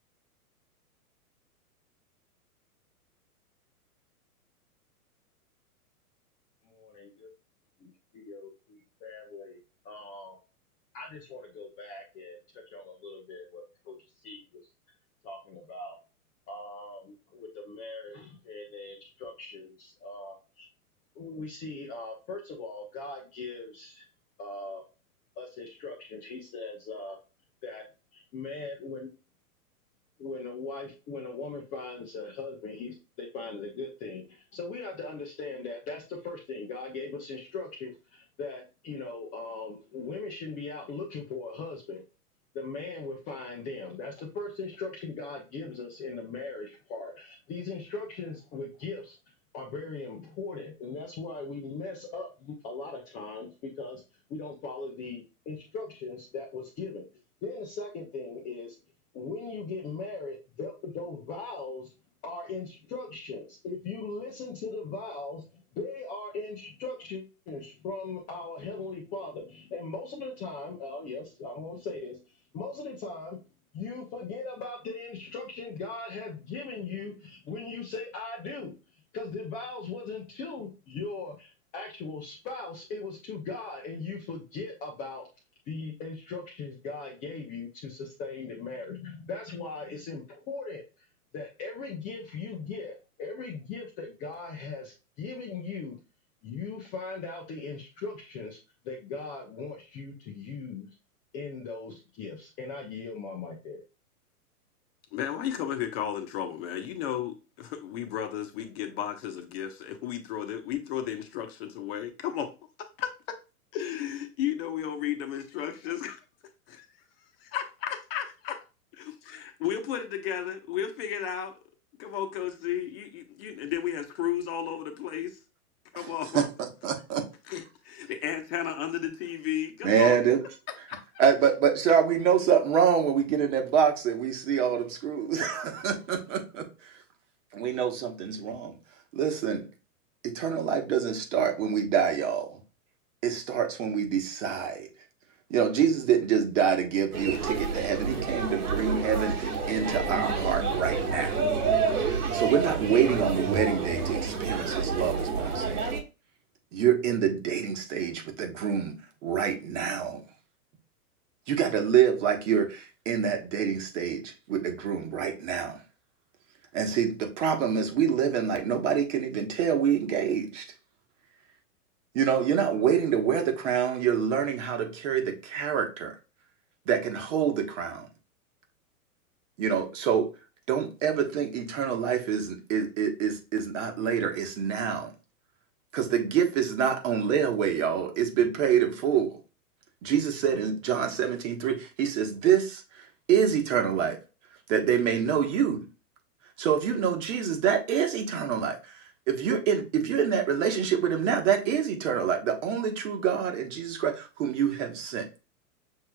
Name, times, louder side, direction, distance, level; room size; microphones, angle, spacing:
voice 1, 6.6-7.3 8.1-9.6 9.8-10.4 10.9-12.4 12.7-13.9 14.2-14.6 15.2-16.0 16.5-20.7 21.2-24.0 24.4-24.8 25.4-27.2 27.6-27.8 28.1-29.1 30.2-42.0 42.5-49.2 49.5-54.0 54.3-57.1 57.4-58.8 59.1-61.9 62.2-65.4 65.7-73.4 73.7-78.7 79.1-85.3 85.7-91.0 91.3-96.0 96.4-98.6 98.8-100.9 101.3-103.8, left 4 dB, 20° left, 0.5 m, -39 dB
voice 2, 105.1-112.5 113.0-113.1 113.7-116.2 116.7-116.8 117.4-118.5 119.3-121.5 122.0-125.4 125.9-126.5 127.5-127.6 127.9-130.2 130.9-131.0, left 10 dB, 40° left, 0.9 m, -33 dB
voice 3, 126.8-127.2 129.8-130.4 131.2-136.7 137.5-138.8 139.1-139.7 140.2-142.6 143.2-144.9 145.5-151.4 152.3-155.9 156.7-160.2 161.5-165.8 166.7-170.6 172.1-176.2 176.9-178.1 179.6-180.3 180.7-185.1 185.9-189.4 190.0-194.2 194.7-195.8 196.6-205.4, right 8 dB, 55° right, 1.2 m, -26 dB
sound 1, 147.1-156.0, right 5 dB, 75° right, 1.4 m, -29 dB
6.4 x 3.2 x 2.2 m
hypercardioid pair, 130°, 45 cm